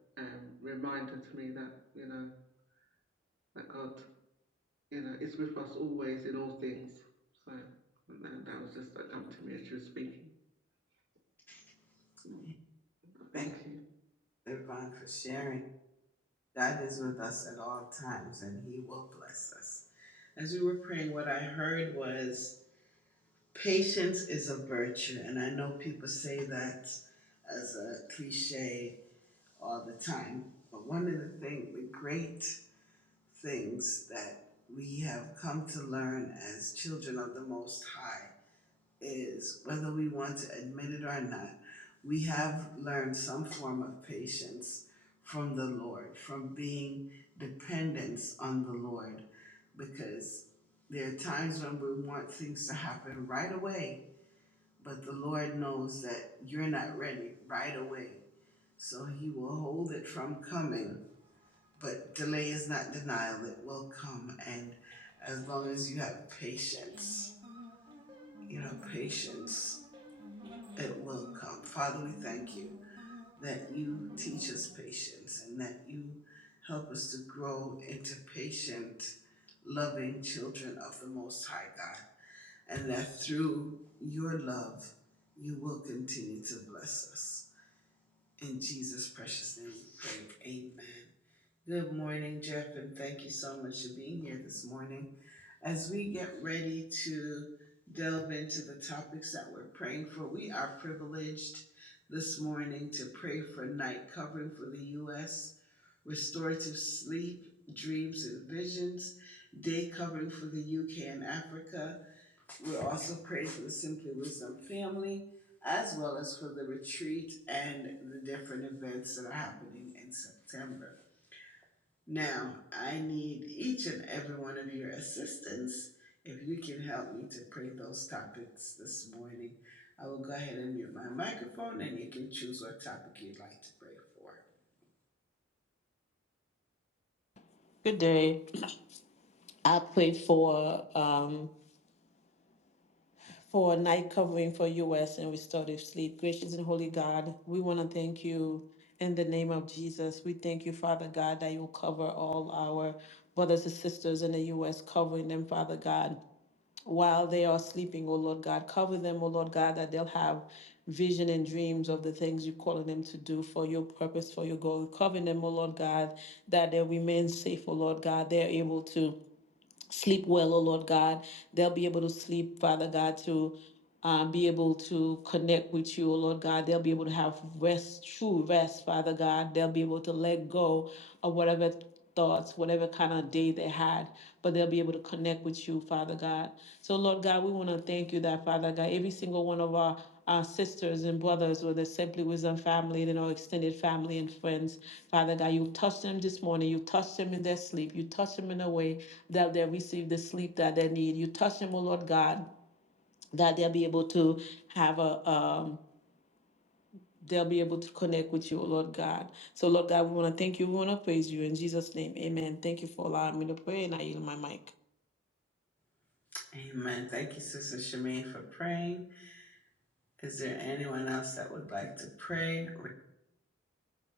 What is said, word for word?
and reminded me that, you know, that God, you know, is with us always in all things. So that, that was just that come to me as she was speaking. Thank you, Yvonne, for sharing. God is with us at all times, and He will bless us. As we were praying, what I heard was patience is a virtue, and I know people say that as a cliche all the time, but one of the things, the great things that we have come to learn as children of the Most High is, whether we want to admit it or not, we have learned some form of patience from the Lord, from being dependent on the Lord, because there are times when we want things to happen right away, but the Lord knows that you're not ready right away. So He will hold it from coming, but delay is not denial, it will come. And as long as you have patience, you know, patience, it will come. Father, we thank you that you teach us patience and that you help us to grow into patient, loving children of the Most High God, and that through your love, you will continue to bless us. In Jesus' precious name we pray, amen. Good morning, Jeff, and thank you so much for being here this morning. As we get ready to delve into the topics that we're praying for, we are privileged this morning to pray for night covering for the U S, restorative sleep, dreams and visions, day covering for the U K and Africa. We're also praying for the Simply Wisdom family, as well as for the retreat and the different events that are happening in September. Now, I need each and every one of your assistance. If you can help me to pray those topics this morning, I will go ahead and mute my microphone and you can choose what topic you'd like to pray for. Good day. I pray for um, for night covering for U S and restorative sleep. Gracious and holy God, we want to thank you in the name of Jesus. We thank you, Father God, that you'll cover all our brothers and sisters in the U S, covering them, Father God, while they are sleeping, oh Lord God. Cover them, oh Lord God, that they'll have vision and dreams of the things you're calling them to do for your purpose, for your goal. Cover them, oh Lord God, that they'll remain safe, oh Lord God. They're able to sleep well, oh Lord God. They'll be able to sleep, Father God, to um, be able to connect with you, oh Lord God. They'll be able to have rest, true rest, Father God. They'll be able to let go of whatever thoughts, whatever kind of day they had, but they'll be able to connect with you, Father God. So, Lord God, we want to thank you that, Father God, every single one of our our sisters and brothers with the Simply Wisdom family and our extended family and friends, Father God, you touched them this morning. You touched them in their sleep. You touched them in a way that they'll receive the sleep that they need. You touch them, oh Lord God, that they'll be able to have a, um, they'll be able to connect with you, oh Lord God. So, Lord God, we want to thank you. We want to praise you. In Jesus' name, amen. Thank you for allowing me to pray, and I yield my mic. Amen. Thank you, Sister Shemaine, for praying. Is there anyone else that would like to pray?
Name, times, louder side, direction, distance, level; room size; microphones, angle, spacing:
voice 1, 0.2-1.7 1.9-2.3 3.7-4.1 4.9-6.9 7.5-7.7 8.1-10.3 12.2-12.4 13.0-13.8, equal, 60° right, 3.7 m, -42 dB
voice 2, 14.5-15.6 16.5-22.5 23.5-27.0 27.4-28.9 29.6-30.4 30.7-32.6 33.4-34.3 34.7-38.3 39.0-44.8 45.2-47.0 47.4-50.4 50.9-53.9 54.8-58.1 58.8-61.0 61.8-67.3 68.5-69.8 70.8-73.1 73.4-79.1 79.6-83.7 84.0-84.9 85.4-87.4 88.4-91.0 91.7-97.5 97.9-105.5 106.0-107.3 107.8-111.9 112.5-115.2 115.6-120.9 121.3-121.6 122.1-125.8 126.2-133.5 133.8-134.4 216.3-219.5 220.2-222.9, left 1 dB, 10° left, 3.3 m, -39 dB
sound 1, 61.2-65.8 66.6-74.8, left 1 dB, 25° right, 2.1 m, -51 dB
voice 3, 137.8-139.0 139.6-141.5 143.2-148.6 149.0-156.2 156.9-169.2 169.9-173.7 174.0-181.8 182.2-202.5 203.3-205.8 207.2-214.6, left 2 dB, 35° left, 0.7 m, -31 dB
25.0 x 9.4 x 3.4 m
head